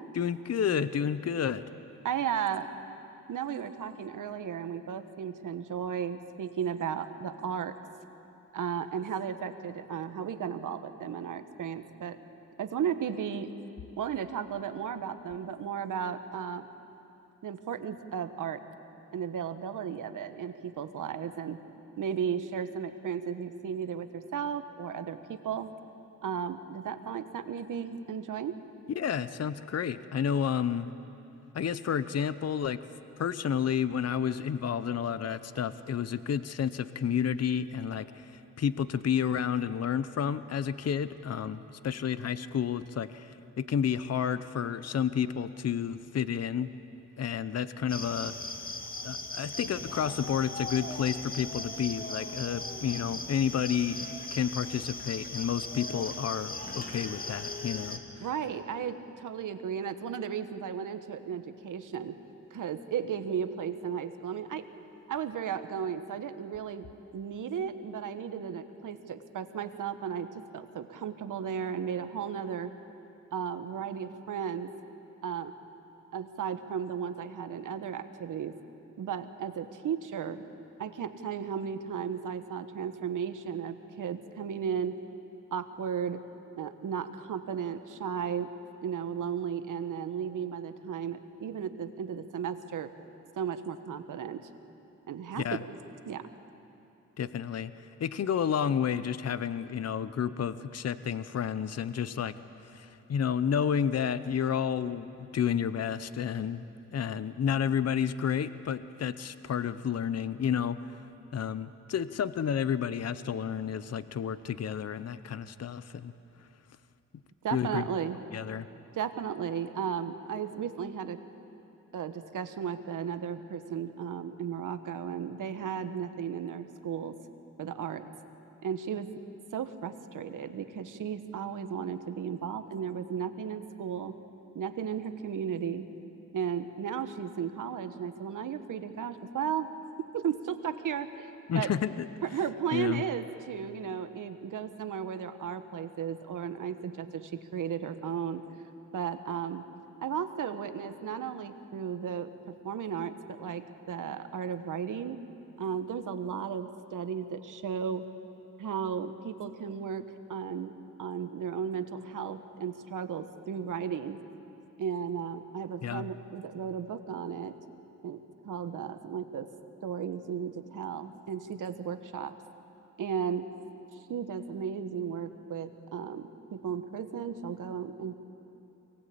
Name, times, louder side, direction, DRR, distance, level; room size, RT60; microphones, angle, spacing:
voice 1, 0.1-1.7 28.9-30.9 31.5-32.8 33.2-46.7 47.2-48.3 49.0-54.0 54.3-58.3 95.4-95.6 97.2-97.7 98.0-102.3 102.7-106.6 106.9-110.9 111.3-116.1 117.5-117.8 118.3-118.7 141.5-142.1 142.7-143.0 165.8-166.1, left 8 dB, 50° left, 14 dB, 0.8 m, -31 dB
voice 2, 2.0-2.7 3.3-7.7 8.5-12.2 12.6-13.5 14.0-16.7 17.4-18.6 19.1-21.6 22.0-25.7 26.2-28.6 58.2-62.2 62.5-64.6 65.1-66.8 67.1-72.7 73.3-74.7 75.2-75.5 76.1-78.5 79.0-80.4 80.8-85.0 85.5-86.2 86.6-88.5 88.8-92.9 93.4-94.5 95.1-95.7 96.1-96.3 117.4-118.2 119.0-121.2 121.9-127.2 127.6-128.1 128.6-129.1 129.5-134.1 134.5-135.9 136.3-139.7 140.0-141.7 142.2-148.4 148.9-149.6 150.0-155.2 155.6-158.1 158.6-160.7 161.0-164.2 164.8-167.5 168.0-169.5 169.8-172.3 173.0-173.5 174.1-178.1, right 8 dB, 75° right, 9 dB, 1.3 m, -35 dB
sound 1, 47.9-58.0, left 2 dB, 25° left, 2.2 m, -38 dB
23.5 x 19.0 x 8.6 m, 2.8 s
cardioid pair, 65°, 31 cm